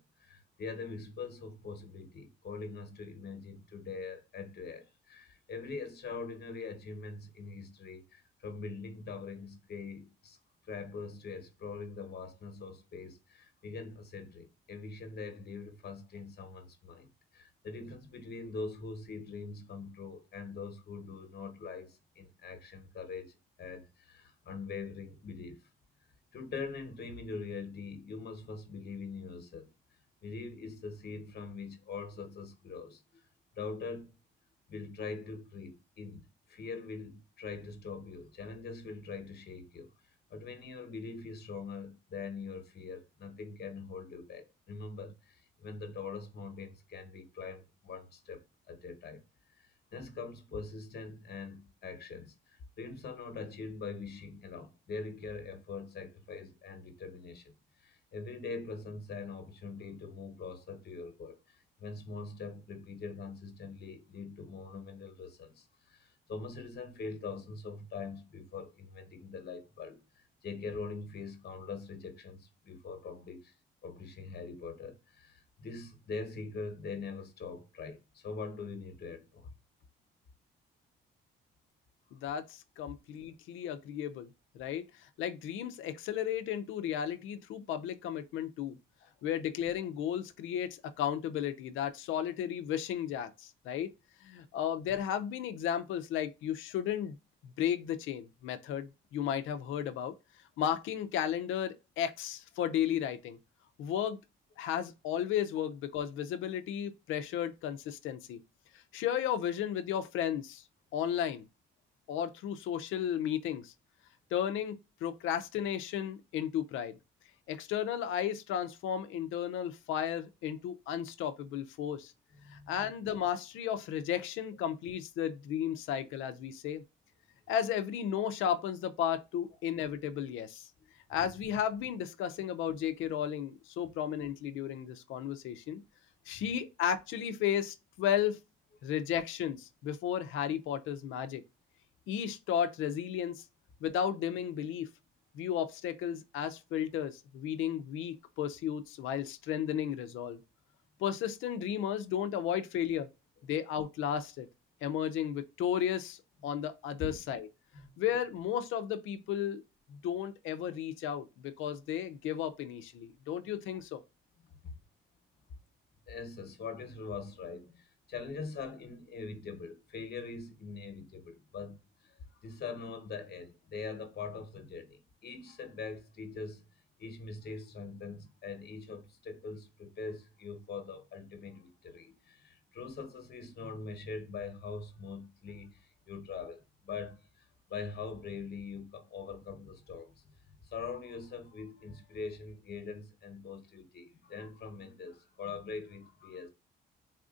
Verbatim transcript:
They are the whispers of possibility, calling us to imagine, to dare, and to act. Every extraordinary achievements in history, from building towering skyscrapers to exploring the vastness of space, began as a dream, a vision that lived first in someone's mind. The difference between those who see dreams come true and those who do not lies in action, courage, and unwavering belief. To turn a dream into reality, you must first believe in yourself. Belief is the seed from which all success grows. Doubted will try to creep in. Fear will try to stop you. Challenges will try to shake you. But when your belief is stronger than your fear, nothing can hold you back. Remember, even the tallest mountains can be climbed one step at a time. Next comes persistence and actions. Dreams are not achieved by wishing alone. They require effort, sacrifice, and determination. Every day presents an opportunity to move closer to your goal. When small steps repeated consistently lead to monumental results. Thomas Edison failed thousands of times before inventing the light bulb. J K. Rowling faced countless rejections before publish, publishing Harry Potter. This their secret, they never stopped trying. So what do you need to add more? That's completely agreeable, right? Like dreams accelerate into reality through public commitment too, where declaring goals creates accountability. That's solitary wishing jacks, right? Uh, there have been examples like you shouldn't break the chain method you might have heard about, marking calendar X for daily writing. Worked has always worked because visibility pressured consistency. Share your vision with your friends online or through social meetings, turning procrastination into pride. External eyes transform internal fire into unstoppable force. And the mastery of rejection completes the dream cycle, as we say, as every no sharpens the path to inevitable yes. As we have been discussing about J K. Rowling so prominently during this conversation, she actually faced twelve rejections before Harry Potter's magic. Each taught resilience without dimming belief, view obstacles as filters, weeding weak pursuits while strengthening resolve. Persistent dreamers don't avoid failure, they outlast it, emerging victorious on the other side, where most of the people don't ever reach out because they give up initially. Don't you think so? Yes, yes, what you said was right. Challenges are inevitable. Failure is inevitable. But these are not the end. They are the part of the journey. Each setback teaches, each mistake strengthens, and each obstacle prepares you for the ultimate victory. True success is not measured by how smoothly you travel, but by how bravely you co- overcome the storms. Surround yourself with inspiration, guidance, and positivity. Learn from mentors. Collaborate with peers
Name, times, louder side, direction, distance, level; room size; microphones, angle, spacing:
voice 1, 0.0-10.4 10.7-25.7 26.3-29.7 30.2-33.2 33.5-34.1 34.7-39.9 40.3-49.2 49.6-73.5 73.8-79.5 89.0-89.1 122.3-122.8 133.9-134.0 136.3-136.4 157.0-157.2 157.7-157.9 164.5-164.7 166.1-176.7 177.0-190.3 190.6-196.5, left 4 dB, 55° left, 1.0 m, -43 dB
voice 2, 82.1-84.3 84.5-88.8 89.2-93.9 94.2-97.2 97.6-100.2 100.6-103.4 103.8-104.2 104.6-108.4 108.9-110.6 110.9-111.4 112.1-113.7 114.3-117.0 117.5-122.1 122.5-126.8 127.5-130.7 131.1-135.8 136.3-138.4 138.8-141.4 142.1-143.4 143.8-144.9 145.3-150.4 151.0-153.1 153.5-154.5 154.8-157.5 158.0-159.6 159.9-164.0, left 9 dB, 85° left, 0.5 m, -34 dB
4.1 x 2.5 x 2.4 m
cardioid pair, 90°, 20 cm